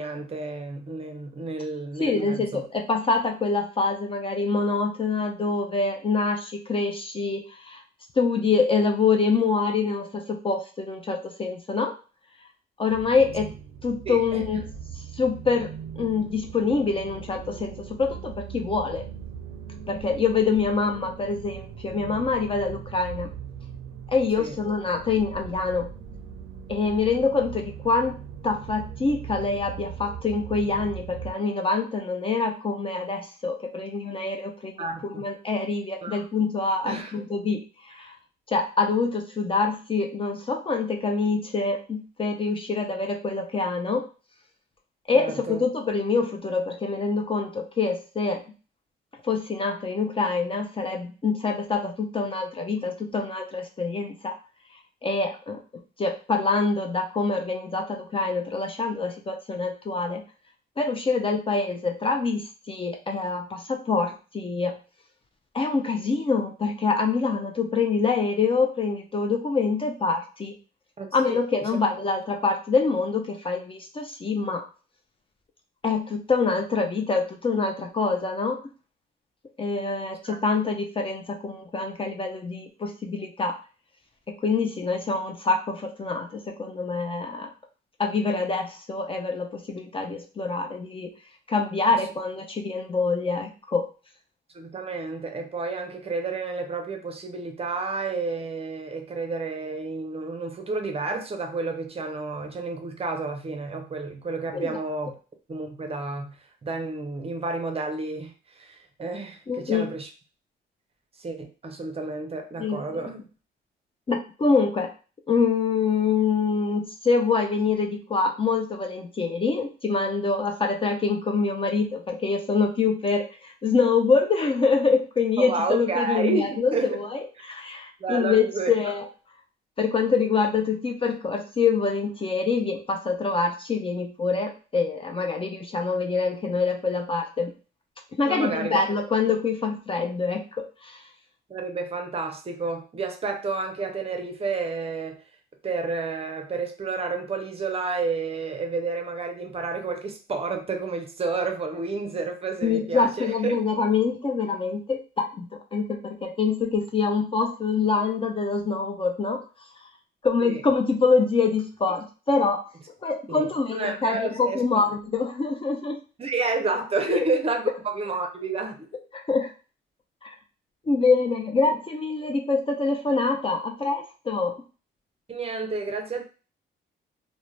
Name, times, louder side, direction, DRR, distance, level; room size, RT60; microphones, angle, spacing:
voice 1, 0.0-2.6 14.1-14.6 24.4-24.6 34.8-35.2 36.0-36.2 36.8-37.1 45.1-45.6 71.0-71.4 80.2-80.4 94.5-105.2 105.5-110.1 111.2-113.2 125.4-127.0 128.0-128.7 138.2-138.8 141.5-145.2 145.6-153.6 160.4-160.6 163.3-164.8 166.2-168.9 175.3-176.2, right 3 dB, 30° right, 5 dB, 0.5 m, -30 dB
voice 2, 2.0-7.8 8.2-11.9 12.8-13.5 13.8-14.6 15.1-19.1 19.9-23.3 24.1-25.9 26.7-28.2 28.4-34.7 35.0-38.1 38.5-44.0 45.1-48.4 49.2-54.4 55.0-60.2 60.8-64.7 65.5-70.5 71.1-74.6 75.8-78.6 79.6-83.5 84.4-87.5 88.0-91.1 91.5-93.9 104.5-104.8 109.5-109.9 112.6-113.0 114.1-114.9 115.3-127.2 127.4-129.0 129.8-137.5 138.2-140.4 140.8-141.0 152.6-159.4 160.2-162.6 163.0-166.0 167.1-167.2 169.1-169.5 170.2-170.3 170.9-174.6, left 4 dB, 25° left, 3 dB, 0.4 m, -25 dB
sound 1, 12.9-31.3, right 8 dB, 80° right, 0.4 m, -40 dB
2.3 x 2.1 x 3.1 m, 0.35 s
cardioid pair, 90°, 20 cm